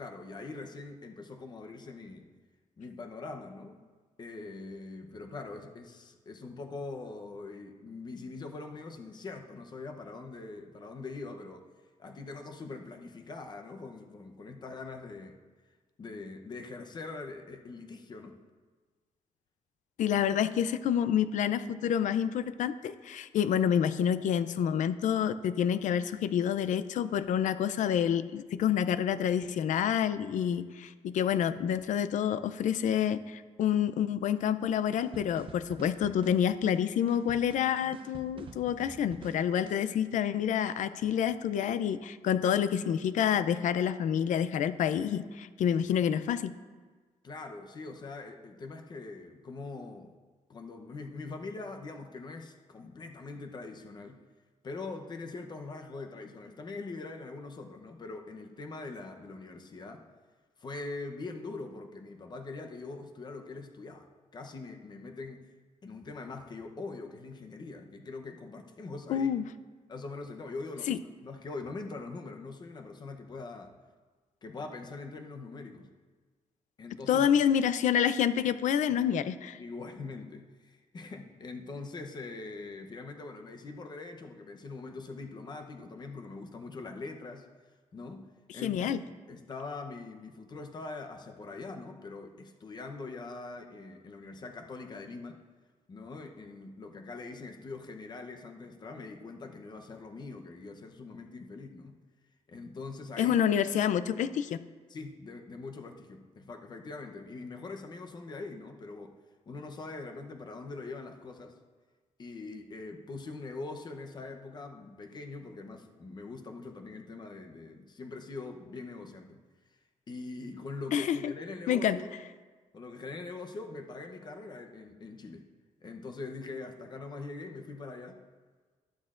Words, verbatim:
Claro, y ahí recién empezó como a abrirse mi, mi panorama, ¿no? Eh, pero claro, es, es, es un poco... eh, mis inicios fueron medio inciertos, no sabía para dónde, para dónde iba, pero a ti te noto súper planificada, ¿no? Con, con, con estas ganas de, de, de ejercer el, el litigio, ¿no? Sí, la verdad es que ese es como mi plan a futuro más importante. Y bueno, me imagino que en su momento te tienen que haber sugerido derecho por una cosa del, sí que es una carrera tradicional y, y que bueno, dentro de todo ofrece un, un buen campo laboral, pero por supuesto tú tenías clarísimo cuál era tu, tu vocación. Por algo te decidiste a venir a, a Chile a estudiar y con todo lo que significa dejar a la familia, dejar al país, que me imagino que no es fácil. Claro, sí, o sea, el, el tema es que como cuando mi, mi familia, digamos que no es completamente tradicional, pero tiene ciertos rasgos de tradicionales. También es liberal en algunos otros, ¿no? Pero en el tema de la, de la universidad fue bien duro porque mi papá quería que yo estudiara lo que él estudiaba. Casi me, me meten en un tema además que yo odio, que es la ingeniería, que creo que compartimos ahí Uh, más o menos el tema. Yo odio, no, no, sí. no es que odio, no me entran los números, no soy una persona que pueda, que pueda pensar en términos numéricos. Entonces, Toda mi admiración a la gente que puede no es mi área. igualmente. Entonces, eh, finalmente, bueno, me decidí por derecho porque pensé en un momento ser diplomático también porque me gustan mucho las letras, ¿no? Genial. Entonces, estaba, mi, mi futuro estaba hacia por allá, ¿no? Pero estudiando ya eh, en la Universidad Católica de Lima, ¿no? En lo que acá le dicen estudios generales antes de entrar, me di cuenta que no iba a ser lo mío, que iba a ser sumamente infeliz, ¿no? Entonces Es una ahí universidad de mucho prestigio. sí, de, de mucho prestigio, efa- efectivamente. Y mis mejores amigos son de ahí, ¿no? Pero uno no sabe de repente para dónde lo llevan las cosas. Y eh, puse un negocio en esa época pequeño, porque además me gusta mucho también el tema de, de- siempre he sido bien negociante. Y con lo que generé en el Me encanta. negocio, con lo que generé en el negocio, me pagué mi carrera en, en- en Chile. Entonces dije, hasta acá nomás llegué, me fui para allá.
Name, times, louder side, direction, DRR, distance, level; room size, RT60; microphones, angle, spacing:
voice 1, 0.0-2.3 2.8-3.8 4.2-11.6 12.0-15.4 16.0-18.4 47.2-50.1 50.5-54.2 54.6-60.1 60.6-65.5 65.8-69.3 69.9-73.7 74.4-75.9 76.8-77.3 79.6-87.5 87.9-88.3 88.5-88.9 89.3-95.4 95.9-102.0 102.5-103.4 104.9-109.2 109.5-111.6 112.2-119.4 120.1-122.1 122.7-125.5 125.8-128.2, left 3 dB, 35° left, 5 dB, 0.8 m, -43 dB
voice 2, 20.0-46.5 69.1-69.4 70.9-71.0 77.1-79.6 88.6-89.0 103.2-104.6 120.9-121.2 121.7-122.0, left 9 dB, 75° left, 13 dB, 0.5 m, -28 dB
sound 1, 34.9-39.9, right 4 dB, 40° right, 0.7 m, -48 dB
12.5 x 12.0 x 2.5 m, 1.4 s
wide cardioid pair, 180°, 13 cm